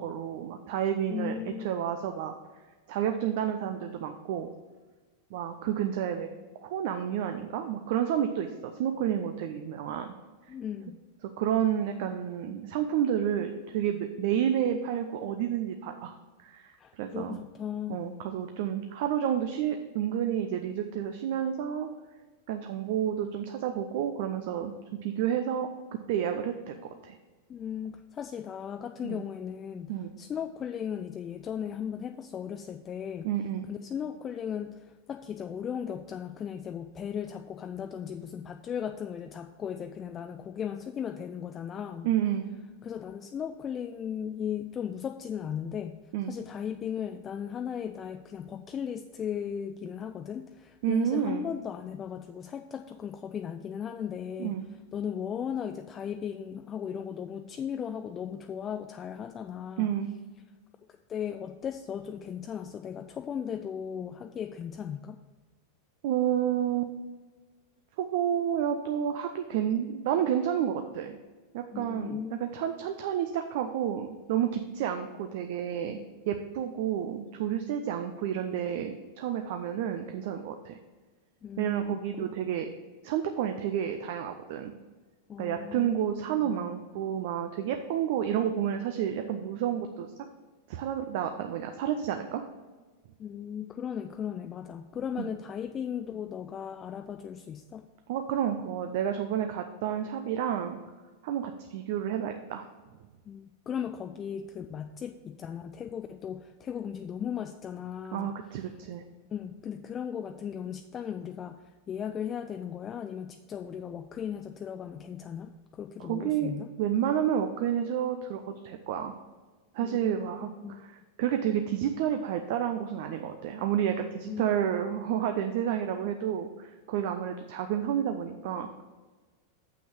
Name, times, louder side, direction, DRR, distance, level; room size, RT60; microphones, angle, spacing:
voice 1, 0.0-2.4 2.9-4.5 5.3-6.3 6.6-10.1 11.4-16.1 16.4-17.4 17.9-21.9 22.5-24.7 25.0-25.7 26.1-26.7 27.0-27.2 29.0-29.2 29.9-30.1 33.2-33.7 42.0-42.5 46.1-46.3 50.8-51.4 54.4-54.6 59.8-60.1 66.0-66.9 68.0-71.2 71.5-76.0 76.3-80.8 81.6-82.7 83.0-84.7 85.4-90.1 90.7-92.4 95.2-95.3 98.1-100.8 101.2-102.6 108.1-109.0 116.1-116.5 116.8-119.2 119.7-120.9 121.2-128.7, right 9 dB, 50° right, 6 dB, 0.6 m, -30 dB
voice 2, 1.1-1.7 10.5-11.0 16.8-18.1 27.5-33.3 33.7-42.1 42.8-46.0 46.3-54.6 54.9-59.9 61.1-65.2 71.7-72.4 81.4-82.3 85.3-86.0 86.4-86.8 93.2-97.8 103.2-108.3 109.3-116.7 119.8-120.3 120.6-120.9 124.3-124.5, left 8 dB, 25° left, 7 dB, 0.4 m, -37 dB
7.1 x 5.9 x 6.1 m, 1.3 s
figure-of-eight pair, 90°, 0 cm